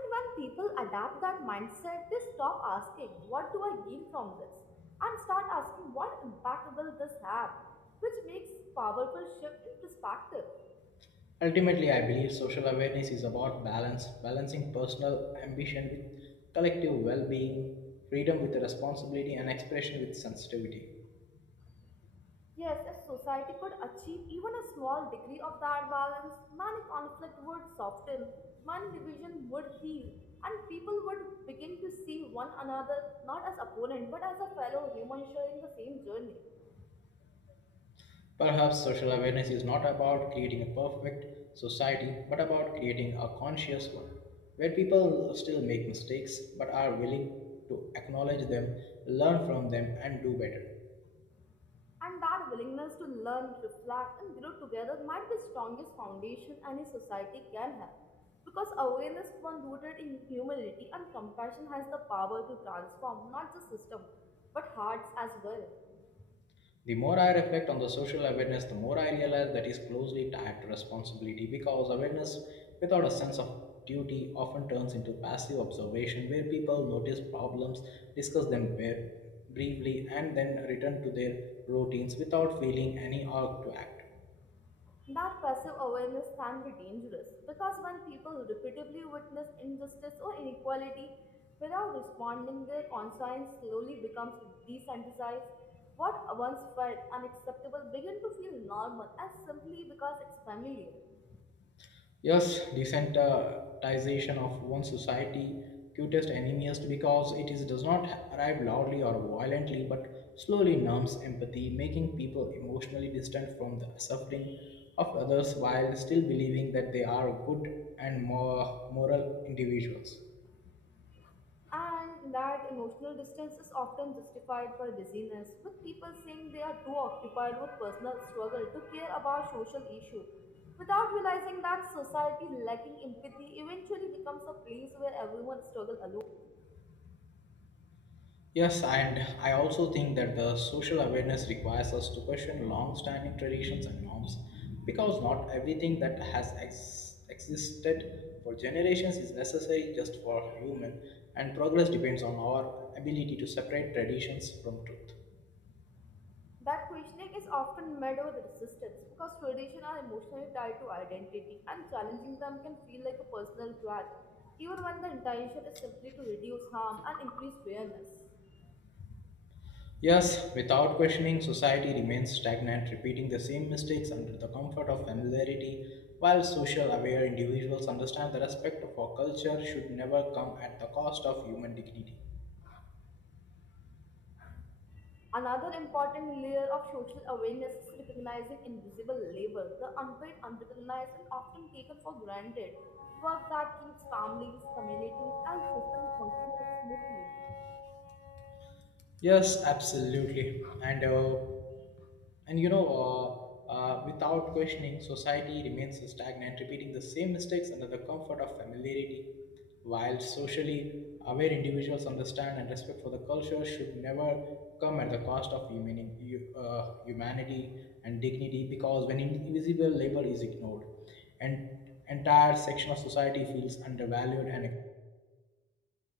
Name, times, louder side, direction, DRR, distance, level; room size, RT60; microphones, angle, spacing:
voice 1, 0.0-4.5 5.0-7.6 8.0-8.5 8.8-10.5 22.6-28.3 28.6-30.1 30.4-36.4 52.0-57.9 58.5-64.1 64.5-65.7 85.1-91.1 91.6-95.5 96.0-101.0 121.7-130.3 130.8-136.2 156.6-164.1 164.6-168.0 184.9-185.0 185.3-192.7 193.2-197.3, left 3 dB, 10° left, 7 dB, 0.4 m, -39 dB
voice 2, 11.4-16.0 16.5-17.7 18.1-20.8 38.4-41.1 41.6-44.0 44.6-47.3 47.7-48.7 49.1-50.6 66.9-72.4 72.8-73.5 73.9-77.8 78.2-79.0 79.5-81.3 81.7-83.9 102.2-105.6 106.0-110.0 110.4-114.5 115.0-117.6 118.0-120.1 138.5-147.1 147.4-150.9 151.3-154.9 170.0-175.8 176.2-182.0 182.7-182.8 193.0-193.3 194.1-198.7 199.2-201.4 202.5-203.3 203.7-209.2 209.8-210.9 211.2-214.4 214.8-217.7 218.0-220.8 221.4-221.6 222.1-224.7, left 5 dB, 75° left, 6 dB, 0.7 m, -32 dB
11.0 x 4.5 x 5.1 m, 1.4 s
wide cardioid pair, 165°, 19 cm